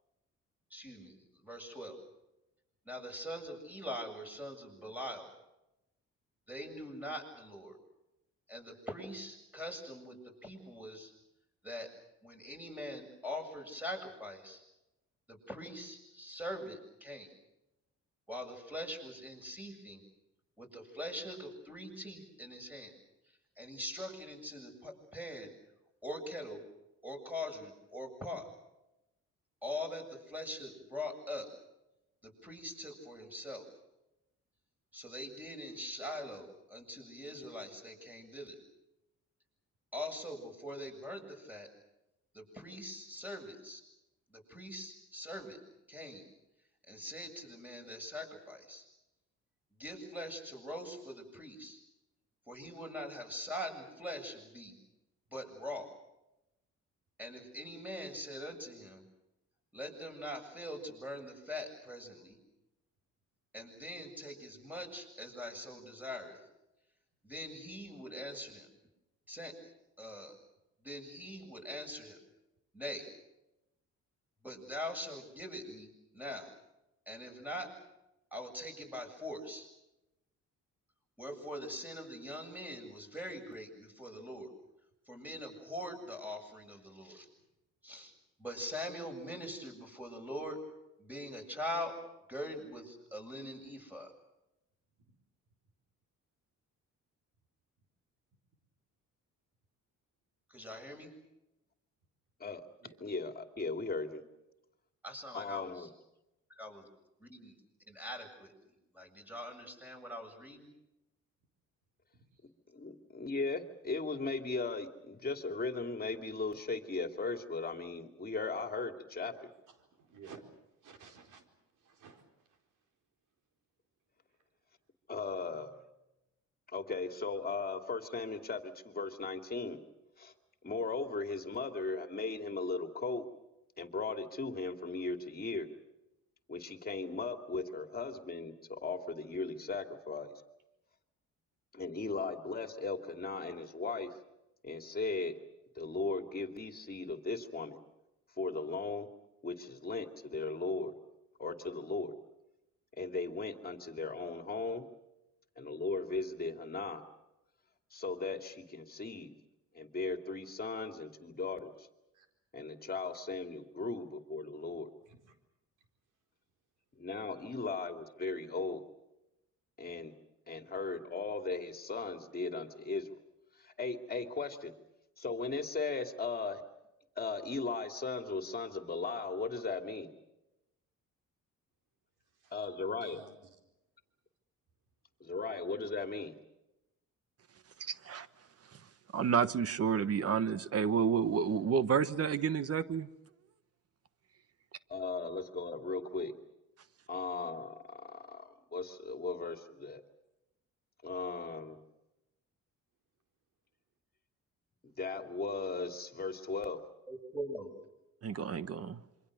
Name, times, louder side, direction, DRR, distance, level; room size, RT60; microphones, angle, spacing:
voice 1, 0.7-2.0 2.9-5.3 6.5-7.8 8.5-11.1 11.6-11.9 12.2-14.6 15.3-17.3 18.3-20.0 20.6-22.9 23.3-25.5 26.0-26.6 27.0-28.5 29.6-31.5 32.2-33.7 34.9-38.6 39.9-41.7 42.3-43.8 44.3-45.6 45.9-46.3 46.9-48.8 49.8-51.8 52.5-54.8 55.3-55.9 57.2-59.0 59.7-62.4 63.5-66.4 67.2-68.7 69.3-69.7 70.0-70.4 70.8-72.2 72.7-73.1 74.4-76.5 77.1-77.7 78.3-79.7 81.2-84.5 85.1-87.3 87.8-88.1 88.4-90.6 91.0-92.0 92.3-94.1 100.5-101.1 105.0-105.9 106.6-106.9 107.2-107.5 107.9-108.5 108.9-110.7 207.1-207.7, left 1 dB, 5° right, 3 dB, 7.6 m, -43 dB
voice 2, 103.0-104.2 105.3-105.9 112.7-119.5 125.1-125.7 126.7-129.8 130.2-130.3 130.6-133.3 133.8-135.7 136.5-140.3 141.7-144.2 144.6-145.3 145.7-147.8 148.4-149.1 149.4-150.9 151.4-152.1 153.0-154.8 155.6-157.0 157.9-159.3 159.7-161.9 162.5-164.9 167.0-168.8 169.8-170.1 170.5-173.1 173.6-174.7 175.2-176.6 177.2-180.1 182.5-183.2 185.2-186.3 194.9-196.3 197.1-200.0 201.0-201.8 204.8-206.8, left 4 dB, 30° left, 7 dB, 2.6 m, -37 dB
voice 3, 120.0-120.4 120.8-121.4 121.8-122.2 162.1-162.2 165.1-165.2 182.4-182.5 183.0-183.3, right 5 dB, 85° right, 5 dB, 4.5 m, -53 dB
voice 4, 187.8-188.3 188.7-188.8 189.1-193.1 208.2-209.0, right 7 dB, 50° right, 14 dB, 1.3 m, -30 dB
27.0 x 24.5 x 6.6 m, 0.92 s
cardioid pair, 90°, 30 cm